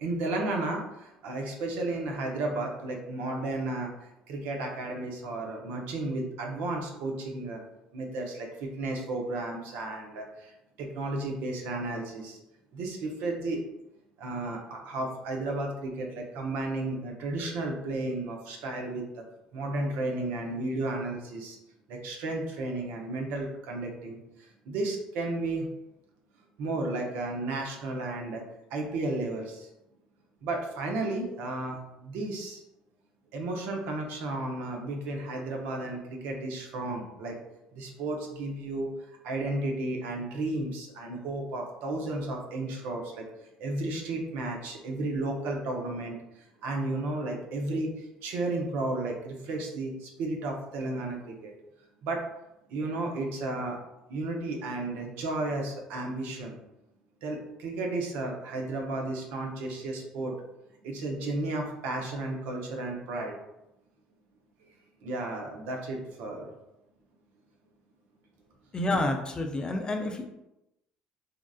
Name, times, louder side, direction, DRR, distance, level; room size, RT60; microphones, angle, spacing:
voice 1, 0.0-7.6 7.9-10.5 10.8-12.4 12.7-13.6 14.2-19.1 19.5-21.6 21.9-25.7 26.6-28.4 28.7-29.7 30.4-32.6 33.3-37.4 37.7-43.2 43.6-51.5 52.0-52.2 52.7-53.8 54.1-56.6 57.2-60.3 60.8-63.3 64.6-64.7 65.0-66.5, right 2 dB, 70° right, 1 dB, 0.7 m, -33 dB
voice 2, 68.7-70.2, left 2 dB, 25° left, 4 dB, 0.5 m, -29 dB
3.6 x 2.4 x 2.3 m, 0.88 s
hypercardioid pair, 70°, 3 cm